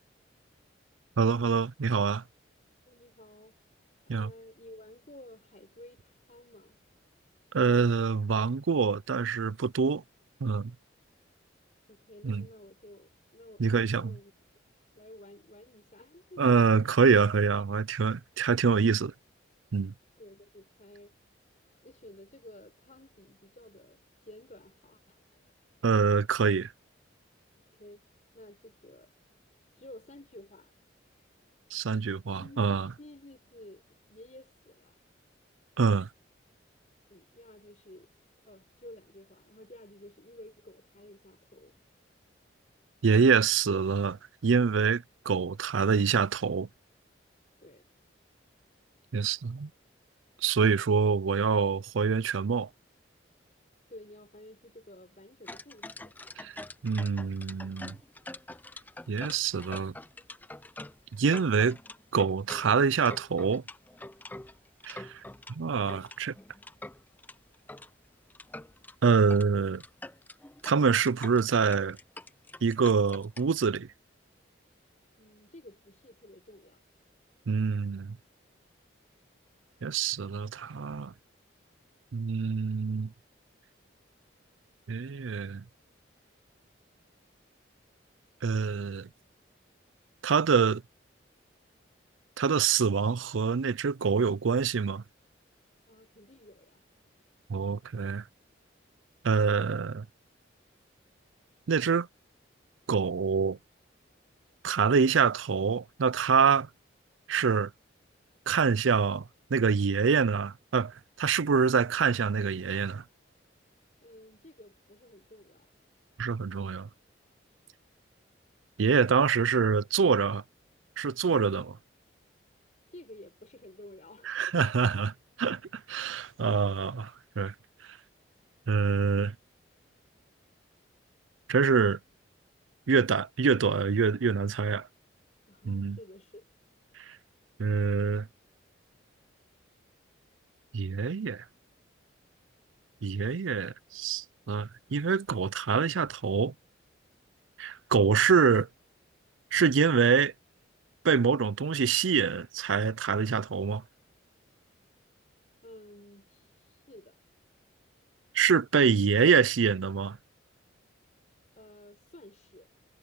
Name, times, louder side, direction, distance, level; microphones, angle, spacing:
voice 1, 1.2-2.2 4.1-4.3 7.5-10.0 10.4-10.7 12.2-12.5 13.6-14.1 16.4-19.1 19.7-19.9 25.8-26.7 31.7-32.9 35.8-36.1 43.0-46.7 49.1-49.7 50.4-52.7 56.4-56.5 56.8-58.0 59.1-59.9 61.2-61.8 62.1-63.6 64.8-65.2 65.6-66.3 69.0-69.8 70.6-72.0 72.6-73.9 77.5-78.2 79.8-81.1 82.1-83.1 84.9-85.6 88.4-89.1 90.2-90.8 92.4-95.0 97.5-98.2 99.2-100.1 101.7-102.1 102.9-103.6 104.6-106.7 107.3-107.7 108.5-113.0 116.2-116.9 118.8-120.4 121.0-121.8 124.3-125.6 125.9-127.5 128.7-129.3 131.5-132.0 132.9-134.9 135.7-136.0 137.1-137.2 137.6-138.3 140.7-141.4 143.0-146.5 147.6-148.7 149.5-150.3 151.0-153.8 158.3-160.2, right 5 dB, 90° right, 0.5 m, -25 dB
voice 2, 2.9-3.5 4.0-6.8 11.9-14.3 14.9-16.5 20.2-21.2 21.8-25.5 27.8-28.0 28.3-29.1 29.7-30.7 31.1-31.3 32.4-32.6 33.0-33.8 34.1-35.0 37.1-38.1 38.4-41.8 47.6-47.9 53.9-56.2 75.2-76.8 95.9-96.8 114.0-115.7 122.9-124.3 135.5-136.4 155.6-157.2 161.6-162.7, left 1 dB, 40° left, 5.1 m, -52 dB
sound 1, 55.5-65.5 65.9-67.9 68.3-68.9 69.3-69.5 69.7-73.6, left 2 dB, 10° left, 0.5 m, -45 dB
head